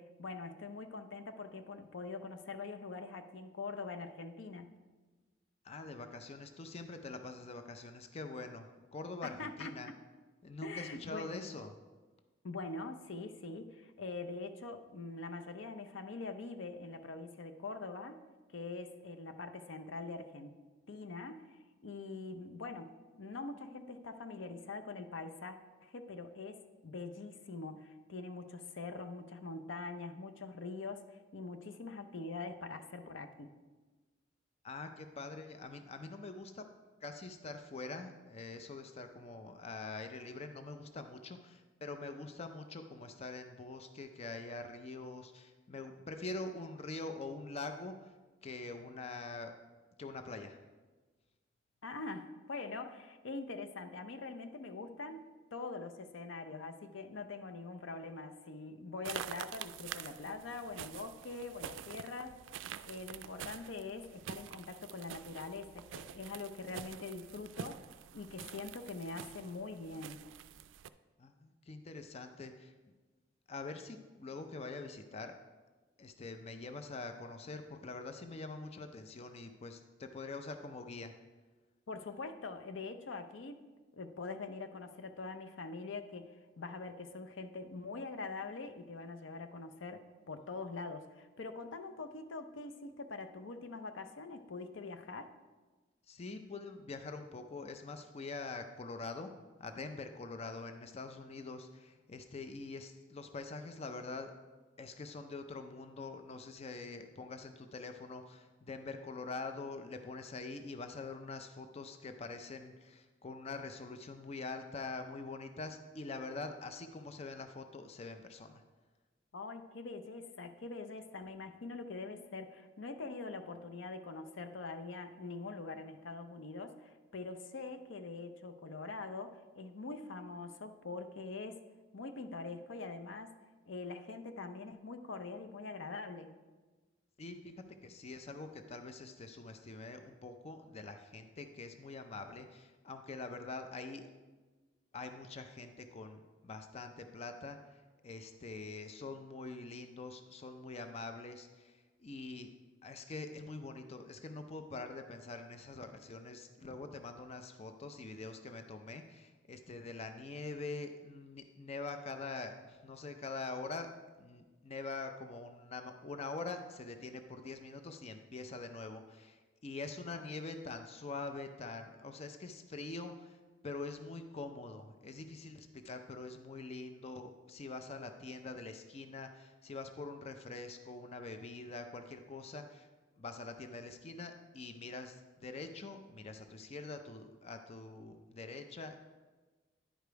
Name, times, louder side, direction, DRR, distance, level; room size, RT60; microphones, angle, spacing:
voice 1, 0.0-4.7 9.2-9.9 10.6-11.4 12.4-18.2 18.5-20.5 20.9-33.5 51.8-55.2 55.5-62.4 62.8-67.8 68.1-70.2 81.9-83.6 83.9-95.3 119.3-131.6 131.9-133.4 133.7-136.3 170.1-170.3, left 3 dB, 80° left, 9 dB, 0.6 m, -44 dB
voice 2, 5.6-9.9 10.4-11.8 34.6-36.6 37.0-48.1 48.4-49.5 50.0-50.6 71.2-72.7 73.5-75.3 76.0-81.1 96.1-99.3 99.6-104.3 104.8-118.6 137.2-137.5 137.8-144.1 144.9-152.5 152.8-163.9 164.2-173.4 173.6-182.9 183.2-189.0, left 3 dB, 35° left, 8 dB, 0.4 m, -45 dB
sound 1, 59.0-70.9, right 9 dB, 80° right, 0.3 m, -47 dB
10.0 x 5.0 x 4.6 m, 1.3 s
head